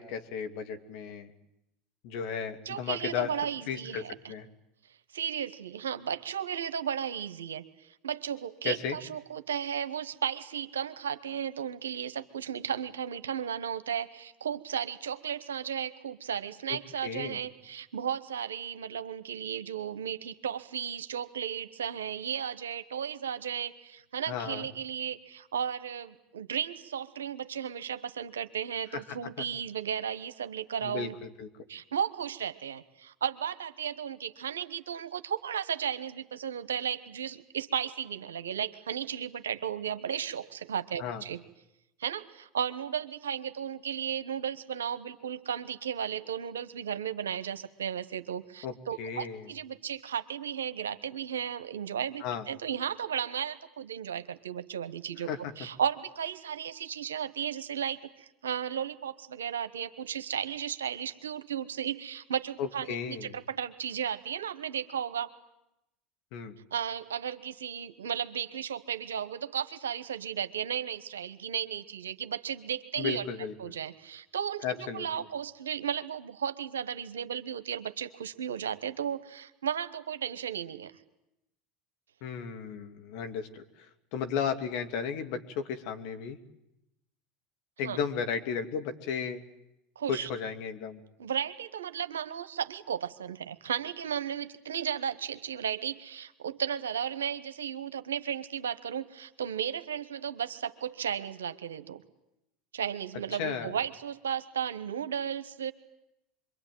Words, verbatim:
कैसे बजट में जो है बच्चों के लिए तो धमाकेदार बड़ा फ़ीस्ट ईज़ी कर है, सकते हैं? सीरियसली हाँ, बच्चों के लिए तो बड़ा ईज़ी है। बच्चों को केक कैसे? का शौक होता है, वो स्पाइसी कम खाते हैं, तो उनके लिए सब कुछ मीठा-मीठा, मीठा मँगाना होता है। खूब सारी चॉकलेट्स आ जाए, खूब सारे स्नैक्स आ ओके। जाएँ, बहुत सारी मतलब उनके लिए जो मीठी टॉफ़ीज़, चॉकलेट्स हैं, ये आ जाए, टॉयज़ आ जाएँ, है ना? हाँ। खेलने के लिए और ड्रिंक्स, सॉफ्ट ड्रिंक बच्चे हमेशा पसंद करते हैं, तो फ्रूटीज़ वग़ैरह ये सब लेकर आओ। बिल्कुल, बिल्कुल। वो खुश रहते हैं। और बात आती है तो उनके खाने की, तो उनको थोड़ा-सा चाइनीज़ भी पसंद होता है, लाइक जो स्पाइसी भी ना लगे, लाइक हनी चिली पोटैटो हो गया, बड़े शौक से खाते हैं हाँ, बच्चे, है ना? और नूडल भी खाएँगे तो उनके लिए नूडल्स बनाओ बिल्कुल कम तीखे वाले, तो नूडल्स भी घर में बनाए जा सकते हैं वैसे तो। तो ओके। बहुत सी चीज़ें बच्चे खाते भी हैं, गिराते भी हैं, एन्जॉय भी हाँ। करते हैं, तो यहाँ तो बड़ा मैं तो खुद एन्जॉय करती हूँ बच्चों वाली चीज़ों को। और भी कई सारी ऐसी चीज़ें आती हैं जैसे लाइक अ, लॉलीपॉप्स वगैरह आती हैं, कुछ स्टाइलिश स्टाइलिश, क्यूट क्यूट सी बच्चों को खाने ओके। की चटर-पटर चीज़ें आती हैं ना, आपने देखा होगा। हुँ। अ, अगर किसी मतलब बेकरी शॉप पे भी जाओगे तो काफ़ी सारी सजी रहती है, नई-नई स्टाइल की, नई-नई चीज़ें कि बच्चे देखते ही बिल्कुल, अट्रैक्ट हो बिल्कुल। जाएँ। तो उन चीज़ों को लाओ, एब्सोल्युटली। कॉस्टली मतलब वो बहुत ही ज़्यादा रीज़नेबल भी होती है और बच्चे खुश भी हो जाते हैं, तो वहाँ तो कोई टेंशन ही नहीं है। हुँ, अंडरस्टूड। तो मतलब आप ये कहना चाह रहे हैं कि बच्चों के सामने भी हाँ, एकदम वैरायटी रख दो, बच्चे खुश। खुश हो जाएँगे एकदम। वैरायटी तो मतलब मानो सभी को पसंद है। खाने के मामले में जितनी ज़्यादा अच्छी-अच्छी वैरायटी उतना ज़्यादा और मैं जैसे यूथ अपने फ्रेंड्स की बात करूँ, तो मेरे फ्रेंड्स में तो बस सबको चाइनीज़ ला के दे दो। चाइनीज़ मतलब अच्छा। उनको व्हाइट सॉस पास्ता, नूडल्स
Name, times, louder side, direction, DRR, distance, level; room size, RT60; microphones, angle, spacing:
voice 1, 0.0-1.3 2.0-3.3 3.7-4.5 8.6-9.0 16.7-17.4 24.3-24.7 28.9-29.2 30.8-31.5 41.0-41.2 48.6-49.5 52.2-52.4 55.3-55.5 62.6-63.4 66.3-66.6 73.0-73.8 74.6-75.3 82.2-83.9 84.1-86.4 87.8-89.4 90.1-91.0 103.3-103.7, left 7 dB, 65° left, 7 dB, 2.5 m, -34 dB
voice 2, 2.6-4.1 5.1-7.6 8.0-31.1 31.7-41.4 42.0-55.3 55.6-65.3 66.7-73.2 73.6-80.9 87.8-88.0 90.0-90.3 91.2-102.0 102.7-105.7, right 8 dB, 90° right, 11 dB, 1.2 m, -34 dB
26.0 x 23.5 x 9.3 m, 0.87 s
hypercardioid pair, 80°, 0 cm